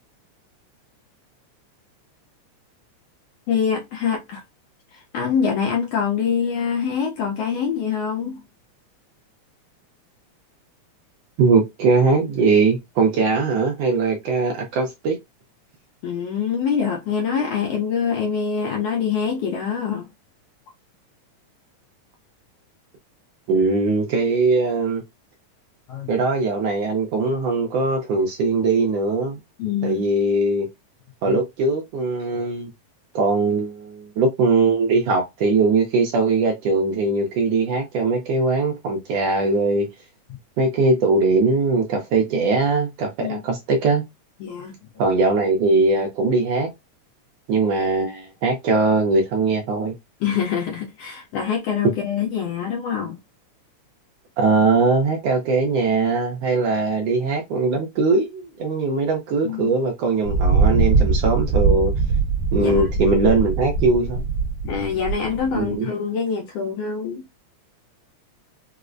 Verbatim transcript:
Thì ha, anh dạo này anh còn đi à, hát, còn ca hát gì không? Ừ, ca hát gì? Phòng trà hả? Hay là ca acoustic? Ừ, mấy đợt nghe nói à, em cứ em nghe anh nói đi hát gì đó. Ừ, cái ờ, cái đó dạo này anh cũng không có thường xuyên đi nữa. Tại Ừ. vì hồi lúc trước ừ, còn lúc ừ, đi học thì dụ như khi sau khi ra trường thì nhiều khi đi hát cho mấy cái quán phòng trà, rồi mấy cái tụ điểm cà phê trẻ á, cà phê acoustic á. Dạ. Còn dạo này thì à, cũng đi hát, nhưng mà hát cho người thân nghe thôi. Là hát karaoke ở nhà á, đúng không? Ờ, hát karaoke ở nhà hay là đi hát đám cưới, giống như mấy đám cưới của bà con dòng họ anh em chòm xóm thường, ừ, Dạ. thì mình lên mình hát vui thôi. À, dạo này anh có còn Ừ. thường nghe nhạc thường không?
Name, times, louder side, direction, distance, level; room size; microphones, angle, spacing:
voice 1, 3.5-4.4 4.9-8.4 16.0-20.1 25.9-26.1 29.6-30.1 31.3-31.4 43.2-43.4 44.4-44.7 50.2-53.2 59.4-59.7 62.6-62.9 64.6-67.3, left 7 dB, 80° left, 1.4 m, -25 dB
voice 2, 11.4-15.2 23.5-25.0 26.1-29.4 29.8-30.7 31.2-32.7 33.1-39.9 40.6-44.0 45.0-46.7 47.5-49.9 54.4-61.9 62.5-64.2 65.6-65.9, right 3 dB, 75° right, 1.5 m, -20 dB
Thunder, 60.2-65.7, right 4 dB, 50° right, 1.3 m, -21 dB
4.8 x 2.0 x 2.4 m
omnidirectional pair, 3.4 m